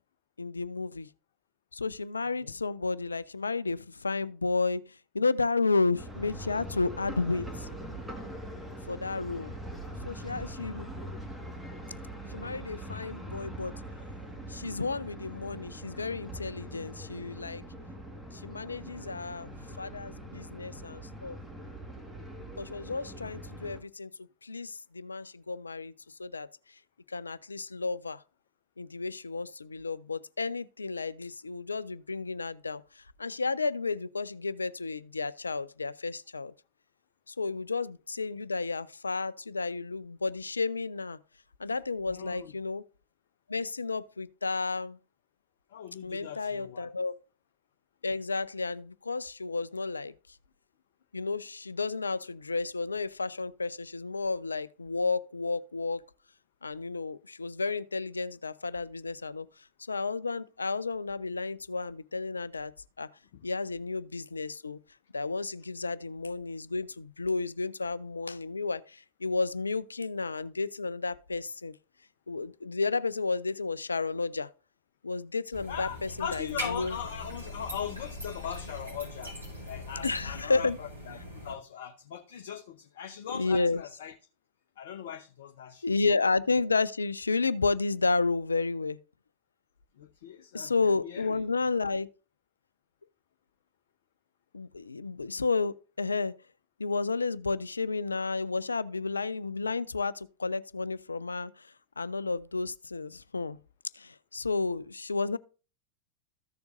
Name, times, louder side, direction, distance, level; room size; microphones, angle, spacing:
voice 1, 0.4-1.1 1.7-7.7 8.9-9.5 10.0-10.9 12.3-13.7 14.5-17.6 18.3-19.5 19.8-21.4 22.6-24.1 24.4-25.9 26.2-26.5 27.1-28.2 28.8-36.5 37.3-41.2 41.6-42.8 43.5-45.0 46.0-47.2 48.0-50.1 51.1-56.0 56.6-59.5 59.8-62.7 63.0-63.1 63.4-64.8 65.1-71.7 72.3-74.5 75.0-76.9 80.0-80.8 83.3-83.8 85.8-89.0 90.5-92.1 94.5-96.3 96.8-103.6 103.9-105.4, left 3 dB, 75° left, 0.3 m, -32 dB
sound 1, 6.0-23.8, right 1 dB, ahead, 1.6 m, -42 dB
voice 2, 9.4-9.8 10.6-10.8 42.1-42.5 45.7-46.9 75.7-79.4 79.6-81.2 81.4-84.1 84.8-85.9 90.0-91.4, left 9 dB, 55° left, 0.7 m, -40 dB
sound 2, 75.5-81.5, left 1 dB, 85° right, 3.8 m, -41 dB
14.5 x 6.9 x 2.6 m
figure-of-eight pair, 90°, 0 cm